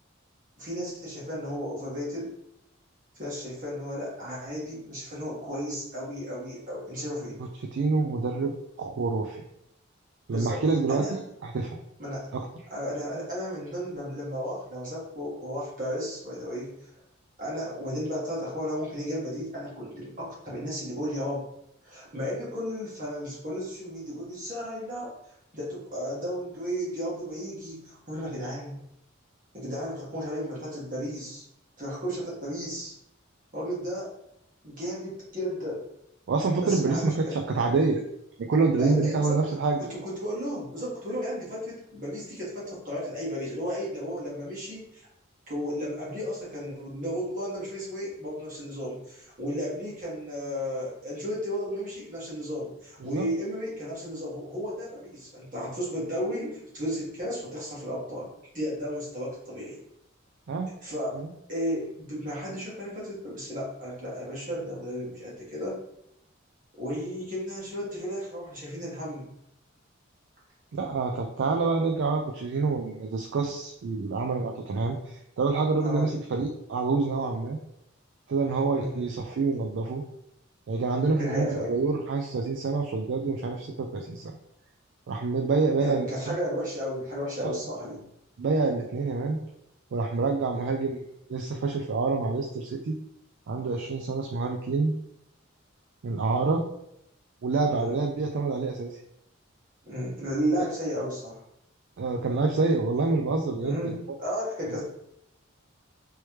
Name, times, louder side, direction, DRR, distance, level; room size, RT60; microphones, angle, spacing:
voice 1, 0.6-2.3 3.1-7.4 10.3-10.6 10.9-11.2 12.0-12.3 12.7-16.8 17.4-21.5 21.8-25.1 25.5-28.8 29.5-31.4 31.8-32.9 33.5-34.1 34.6-35.8 36.6-37.3 38.7-39.4 39.7-45.1 45.5-58.3 58.5-59.8 60.8-61.2 61.5-65.8 66.7-69.3 75.8-76.2 78.7-79.0 81.2-81.7 85.8-88.0 97.7-98.0 99.8-101.4 103.6-104.8, equal, 40° right, -6 dB, 1.5 m, -34 dB
voice 2, 7.4-9.4 10.3-11.8 12.3-12.4 36.3-38.0 38.5-39.8 53.0-53.3 60.5-60.7 61.1-61.3 70.7-77.6 78.3-80.0 80.7-84.3 85.1-86.3 87.4-87.7 88.4-89.4 89.9-91.0 91.3-93.0 93.5-94.9 96.0-96.6 97.4-99.0 102.0-103.8 104.7-104.8, right 4 dB, 60° right, 2 dB, 0.4 m, -27 dB
3.2 x 3.0 x 3.1 m, 0.78 s
head